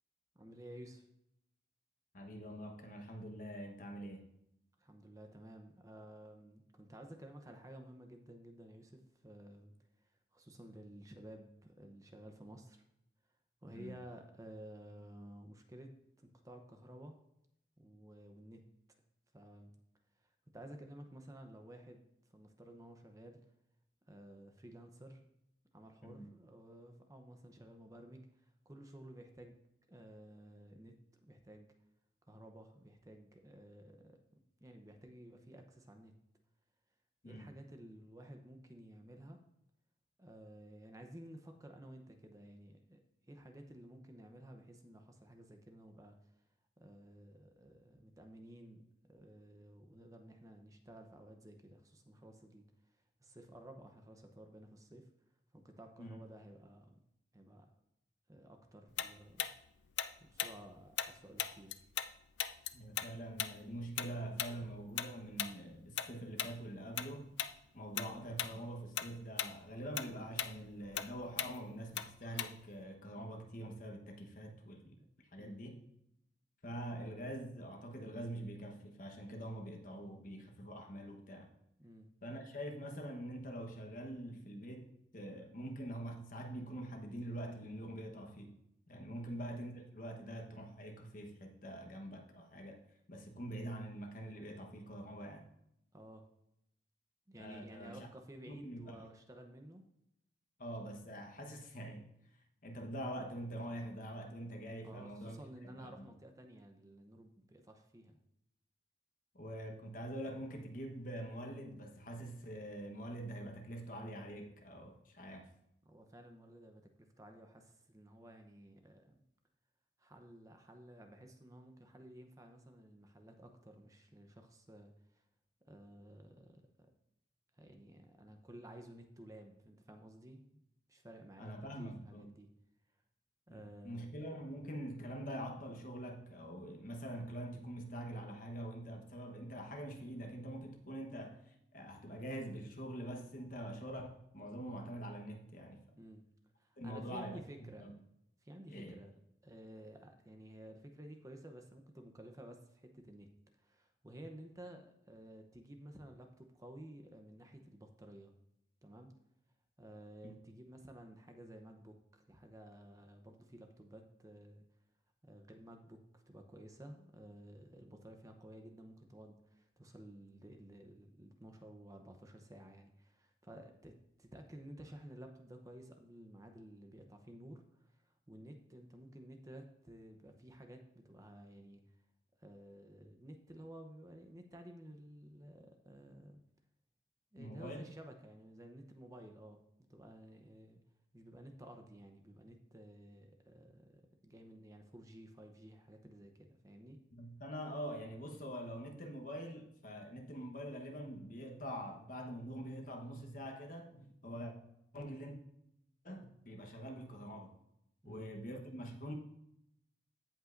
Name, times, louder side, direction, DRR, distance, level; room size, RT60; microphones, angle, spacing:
voice 1, 0.3-1.0 4.8-9.7 10.3-12.8 13.6-15.9 16.2-17.2 17.8-18.6 19.3-19.7 20.2-22.0 22.3-23.4 24.1-25.2 25.7-29.6 29.9-31.7 32.3-34.2 34.6-36.1 37.2-39.4 40.2-43.0 43.3-46.2 46.8-52.7 53.2-55.1 55.5-57.0 57.3-57.7 58.3-59.5 60.2-61.9 75.3-75.6 81.8-82.1 89.2-89.3 95.9-96.3 97.3-99.9 104.8-108.2 115.8-119.2 120.0-125.2 125.6-126.9 127.6-130.6 130.9-132.5 133.5-134.1 145.9-146.2 146.6-147.9 148.4-149.1 149.4-153.3 153.6-158.3 158.8-159.1 159.8-164.6 165.2-181.8 182.4-186.4 187.3-189.6 189.9-190.8 191.1-197.0 208.0-208.3, right 1 dB, 20° right, 5 dB, 0.8 m, -54 dB
voice 2, 2.1-4.3 13.7-14.0 26.0-26.3 37.2-37.5 56.0-56.2 62.7-67.3 67.7-75.0 75.3-75.8 76.6-81.5 82.2-88.5 88.9-92.8 93.1-95.5 97.4-98.1 98.5-99.1 100.6-102.1 102.6-105.4 105.6-106.1 109.3-115.5 131.4-132.2 133.5-145.8 146.8-147.9 148.7-149.0 160.2-160.4 187.4-187.9 197.1-204.5 204.9-205.4 206.0-207.5 208.0-209.1, right 1 dB, 50° left, 3 dB, 1.2 m, -45 dB
Tick-tock, 59.0-62.1 62.4-67.1 67.4-67.6 68.0-68.5 68.8-72.8, left 10 dB, 80° left, 0.4 m, -39 dB
16.0 x 5.4 x 2.6 m, 0.78 s
head